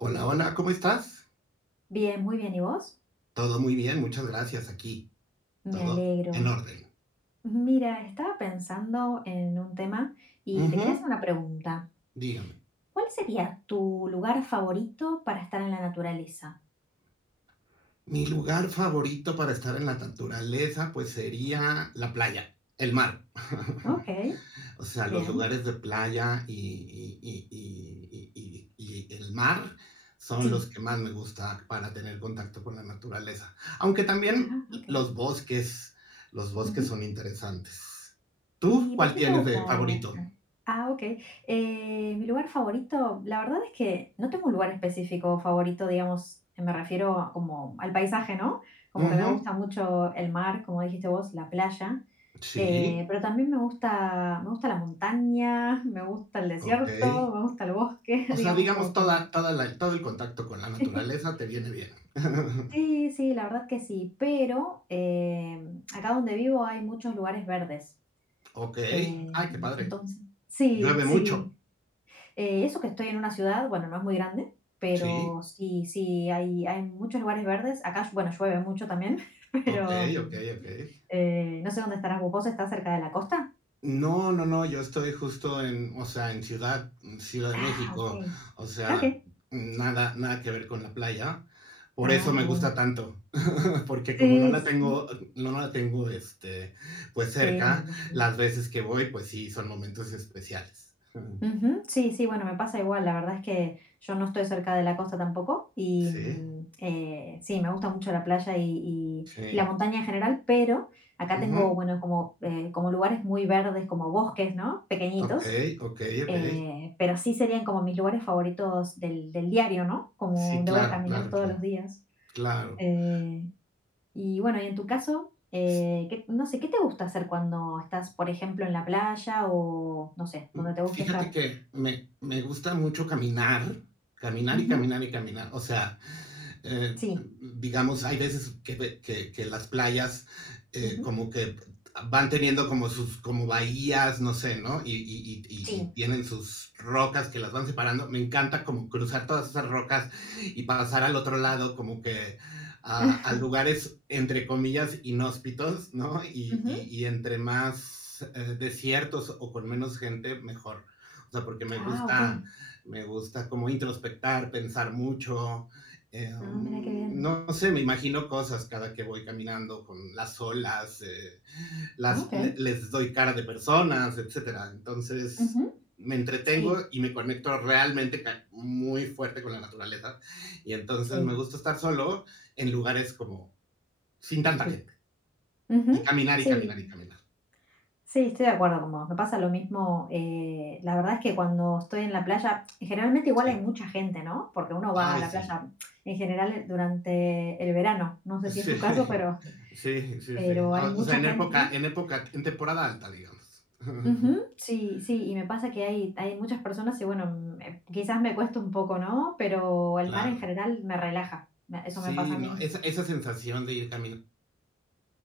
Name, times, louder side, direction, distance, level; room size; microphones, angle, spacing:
voice 1, 0.0-1.2 3.4-5.0 5.7-6.0 6.3-6.8 10.5-11.0 12.2-12.5 18.1-22.4 22.8-24.0 24.3-34.5 34.9-38.1 38.6-40.1 49.0-49.4 52.4-52.9 56.6-57.2 58.3-61.9 62.1-62.7 68.5-69.9 70.8-71.4 74.9-75.3 79.7-80.9 83.8-89.0 89.5-100.6 101.1-101.4 106.0-106.4 109.3-109.6 111.4-111.7 115.2-116.6 120.4-121.5 122.3-122.8 123.1-123.2 125.7-125.8 130.5-130.6 130.9-133.8 134.2-141.5 141.9-175.4 176.0-183.4 184.2-184.8 186.0-187.1 195.0-195.4 198.4-199.0 199.8-203.4 203.8-204.1 210.1-210.3 211.9-214.1, right 1 dB, 25° right, 3.2 m, -30 dB
voice 2, 1.9-2.9 5.6-6.5 7.4-11.8 12.3-12.4 13.0-16.5 23.8-24.4 25.1-25.4 30.4-30.6 34.4-34.6 36.6-36.9 38.7-40.2 40.7-46.3 46.6-52.0 52.6-59.1 60.8-61.0 62.7-67.8 68.9-70.1 70.5-71.4 72.1-74.5 74.8-80.4 81.1-83.5 87.5-88.3 88.9-89.2 92.0-92.7 94.2-94.9 97.4-98.2 101.4-110.8 111.2-115.5 116.3-122.0 122.8-123.5 124.1-125.3 125.5-131.3 134.5-134.8 137.0-137.2 140.8-141.1 145.6-145.9 153.0-153.4 156.5-156.8 161.7-162.4 166.4-167.2 172.1-172.5 175.4-175.7 176.5-176.8 181.1-181.4 184.6-184.7 185.7-186.1 186.4-186.9 188.1-195.6 196.1-199.9 200.4-201.7 204.0-211.4 211.7-212.6, left 1 dB, 10° left, 2.6 m, -29 dB
8.4 x 5.1 x 2.9 m
head